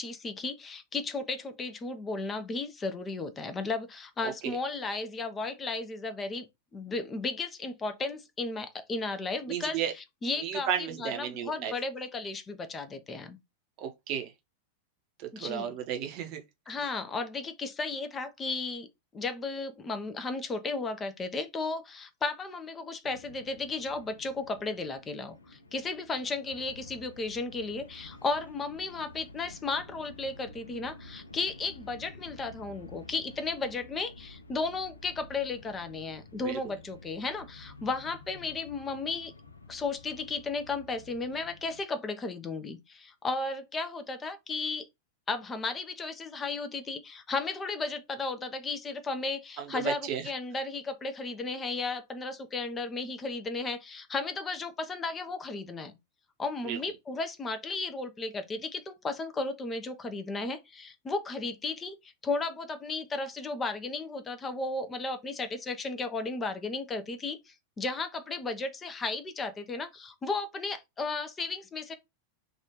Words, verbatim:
चीज सीखी कि छोटे-छोटे झूठ बोलना भी ज़रूरी होता है। मतलब अ, ओके, स्मॉल लाइज़ या white lies is a very be biggest importance in my in our life means because ये ये यू कांट काफ़ी मिस बार देम ना इन योर बहुत लाइफ। बड़े-बड़े कलेश भी बचा देते हैं। ओके, तो थोड़ा और जी। बताइए? हाँ, और देखिए किस्सा ये था कि जब मम हम छोटे हुआ करते थे तो पापा मम्मी को कुछ पैसे देते थे कि जाओ बच्चों को कपड़े दिला के लाओ। किसी भी फंक्शन के लिए, किसी भी ओकेज़न के लिए। और मम्मी वहाँ पे इतना स्मार्ट रोल प्ले करती थी ना कि एक बजट मिलता था उनको कि इतने बजट में दोनों के कपड़े लेकर आने हैं, दोनों बिल्कुल, बच्चों के, है ना? वहाँ पे मेरी मम्मी सोचती थी कि इतने कम पैसे में मैं मैं कैसे कपड़े खरीदूँगी? और क्या होता था कि अब हमारी भी चॉइसेस हाई होती थी। हमें थोड़ी बजट पता होता था कि सिर्फ हमें हम तो ₹हज़ार बच्चे के हैं। अंडर ही कपड़े खरीदने हैं या पंद्रह सौ के अंडर में ही खरीदने हैं। हमें तो बस जो पसंद आ गया वो खरीदना है। और मम्मी बिल्कुल, पूरा स्मार्टली ये रोल प्ले करती थी कि तुम पसंद करो, तुम्हें जो खरीदना है वो खरीदती थी। थोड़ा बहुत अपनी तरफ से जो बार्गेनिंग होता था वो मतलब अपनी सैटिस्फैक्शन के अकॉर्डिंग बार्गेनिंग करती थी। जहाँ कपड़े बजट से हाई भी जाते थे ना, वो अपने अ, सेविंग्स में से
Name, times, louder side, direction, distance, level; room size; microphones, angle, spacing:
voice 1, 0.0-6.5 6.7-9.8 10.2-10.7 11.0-13.4 15.3-15.7 16.7-18.9 19.1-39.3 39.7-44.9 45.3-55.9 56.4-71.9, left 3 dB, 20° left, 0.5 m, -34 dB
voice 2, 4.2-4.6 9.5-9.9 10.4-11.7 13.8-14.3 15.2-16.4 36.4-36.6 49.6-50.3 56.6-56.8, right 9 dB, 40° right, 0.6 m, -33 dB
sound 1, 23.0-41.8, left 2 dB, 75° left, 0.4 m, -51 dB
3.0 x 2.3 x 3.0 m
figure-of-eight pair, 90°, 0 cm